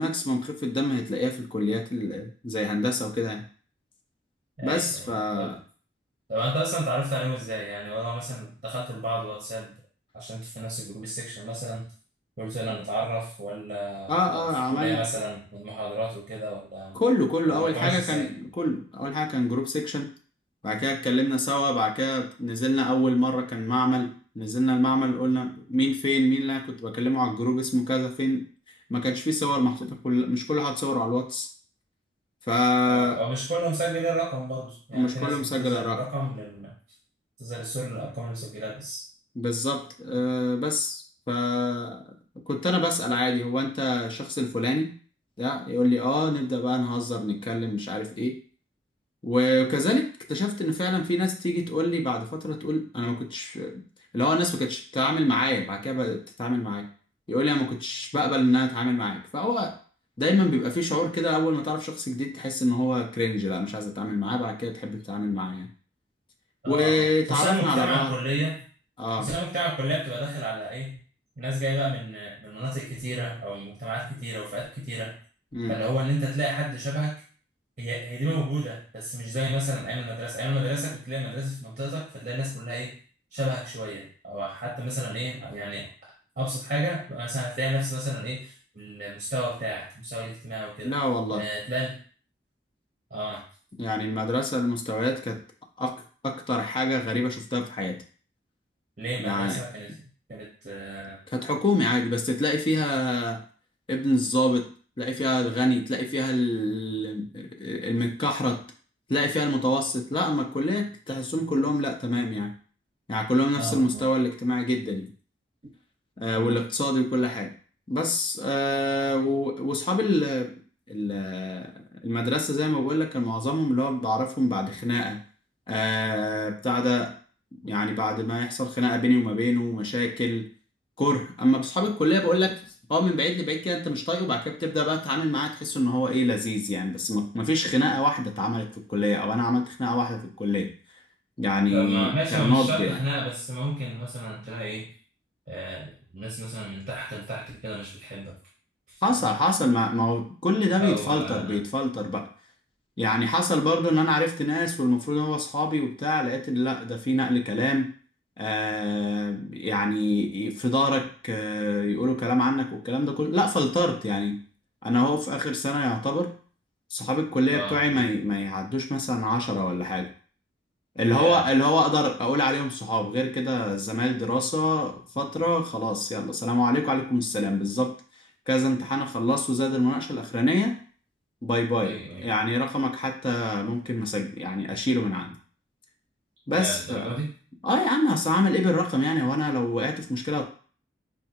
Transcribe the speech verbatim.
ماكسيموم خفة دم هتلاقيها في الكليات ال- زي هندسة وكده يعني. بس ايوه ف ايوه. طب طب انت اصلا اتعرفت عليهم ازاي يعني؟ وانا مثلا دخلت لبعض واتساب عشان في نفس الجروب السكشن مثلا، قلت انا نتعرف، اه ولا اه في الكلية عملت مثلا من محاضرات وكده، ولا كله كله ولا اول ما حاجة ماشي ازاي؟ كان كله اول حاجة كان جروب سيكشن. بعد كده اتكلمنا سوا، بعد كده نزلنا اول مرة كان معمل، نزلنا المعمل قلنا مين فين، مين اللي انا كنت بكلمه على الجروب اسمه كذا فين. ما كانش فيه صور محطوطة، كل مش كل حد صور على الواتس. ف اه، هو مش كله مسجل الرقم برضه يعني، ومش في كله ناس مسجل بتظهر الرقم. الرقم لل تظهر الصورة للأرقام المسجلات بس. بالظبط. آه بس فكنت انا بسأل عادي، هو انت الشخص الفلاني ده؟ يقول لي اه. نبدأ بقى نهزر نتكلم مش عارف ايه. وكذلك اكتشفت ان فعلا في ناس تيجي تقول لي بعد فترة، تقول انا ما كنتش، اللي هو الناس ما كانتش بتتعامل معايا، بعد كده بدأت تتعامل معايا. يقول لي انا ما كنتش بقبل ان انا اتعامل معاك. فهو دايما بيبقى في شعور كده اول ما تعرف شخص جديد، تحس ان هو كرنج، لا مش عايز اتعامل معاه، بعد كده تحب تتعامل معاه يعني. اه، خصوصا وتعرفنا على مجتمع بعض. الكلية اه. خصوصا مجتمع الكلية بتبقى داخل على ايه، ناس جاية بقى من من مناطق كتيرة أو من مجتمعات كتيرة وفئات كتيرة. فاللي امم. هو إن أنت تلاقي حد شبهك، هي هي دي موجودة، بس مش زي مثلا أيام المدرسة. أيام المدرسة كنت تلاقي مدرسة في منطقتك، فتلاقي الناس كلها إيه، شبهك شوية، أو حتى مثلا إيه يعني، أبسط حاجة مثلا هتلاقي نفس مثلا إيه، المستوى بتاعك، المستوى الاجتماعي وكده. لا والله. آه تلاقي. آه يعني المدرسة المستويات كانت أك... أكتر حاجة غريبة شفتها في حياتي. ليه يعني المدرسة كانت كانت آه كانت حكومي عادي، بس تلاقي فيها ابن الضابط، تلاقي فيها الغني، تلاقي فيها ال- المتكحرت، تلاقي فيها المتوسط. لا أما الكلية تحسهم كلهم لا تمام يعني. يعني كلهم نفس آه المستوى آه الاجتماعي جدا يعني. آه مم. والاقتصادي وكل حاجة. بس آه و- وأصحاب ال ال- المدرسة زي ما بقول لك، كان معظمهم اللي هو بعرفهم بعد خناقة. آه بتاع ده. يعني بعد ما يحصل خناقة بيني وما بينه مشاكل كره. أما بأصحاب الكلية بقول لك هو من بعيد لبعيد كده أنت مش طايقه، بعد كده بتبدأ بقى تتعامل معاه، تحس إن هو إيه لذيذ يعني. بس ما ما فيش خناقة واحدة اتعملت في الكلية، أو أنا عملت خناقة واحدة في الكلية طب يعني. ما ماشي، هو كان مش نضج شرط يعني. خناقة، بس ممكن مثلا تلاقي إيه، آه الناس مثلا من تحت لتحت كده مش بتحبك. حصل حصل ما ما هو كل ده أو بيتفلتر آه بيتفلتر بقى. يعني حصل برضو ان انا عرفت ناس والمفروض هو اصحابي وبتاع، لقيت ان لا ده في نقل كلام. آه يعني في ظهرك آه يقولوا كلام عنك والكلام ده كله، لا فلترت يعني. انا هو في اخر سنة يعتبر صحاب الكلية بتوعي آه ما ي- ما يعدوش مثلا عشرة ولا حاجة. اللي هو يا اللي هو اقدر اقول عليهم صحاب، غير كده زمايل دراسة فترة خلاص، يلا سلام عليكم وعليكم السلام بالظبط. كذا امتحان اخلصه زائد المناقشة الاخرانية، باي باي أيوه أيوه. يعني. رقمك حتى ممكن مسج يعني اشيله من عندي. يا بس ف الدرجة دي. اه يا عم اصل عامل ايه بالرقم يعني؟ وانا لو وقعت في مشكلة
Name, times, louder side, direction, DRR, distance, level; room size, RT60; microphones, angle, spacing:
voice 1, 0.0-3.4 4.6-5.6 14.1-15.0 16.9-20.1 20.6-28.4 28.9-31.5 32.5-33.2 34.9-36.0 39.4-41.0 41.3-42.0 42.5-44.9 45.4-48.4 49.2-53.8 54.1-56.8 57.3-59.7 60.2-65.7 66.7-68.1 69.0-69.3 75.5-75.7 90.8-91.4 93.8-95.4 95.8-96.0 96.2-98.0 99.2-99.6 101.3-103.4 103.9-104.7 105.0-108.6 109.1-112.5 113.1-115.1 116.2-117.5 117.9-120.5 120.9-121.7 122.0-125.2 125.7-127.1 127.6-130.5 131.0-132.5 132.9-140.7 141.4-143.0 149.0-152.3 153.0-157.9 158.4-164.4 164.8-166.3 166.9-170.1 171.0-177.9 178.5-180.8 181.4-182.0 182.2-185.3 186.5-187.2 187.6-190.4, left 1 dB, 30° left, 4 dB, 0.5 m, -25 dB
voice 2, 4.6-5.5 6.3-9.7 10.1-11.8 12.4-17.0 17.5-18.3 32.9-36.7 37.4-39.0 40.2-40.3 66.6-68.6 69.2-71.0 71.4-75.2 75.7-77.2 77.8-82.9 83.3-85.9 86.4-90.9 91.3-92.0 93.1-93.4 99.0-99.9 100.3-101.2 113.6-114.0 116.3-116.6 141.7-144.9 145.5-148.3 149.2-149.3 150.8-151.6 167.5-168.0 171.1-171.5 181.8-182.3 186.5-187.3, right 1 dB, 45° right, -3 dB, 0.7 m, -31 dB
4.7 x 2.3 x 2.8 m, 0.41 s
head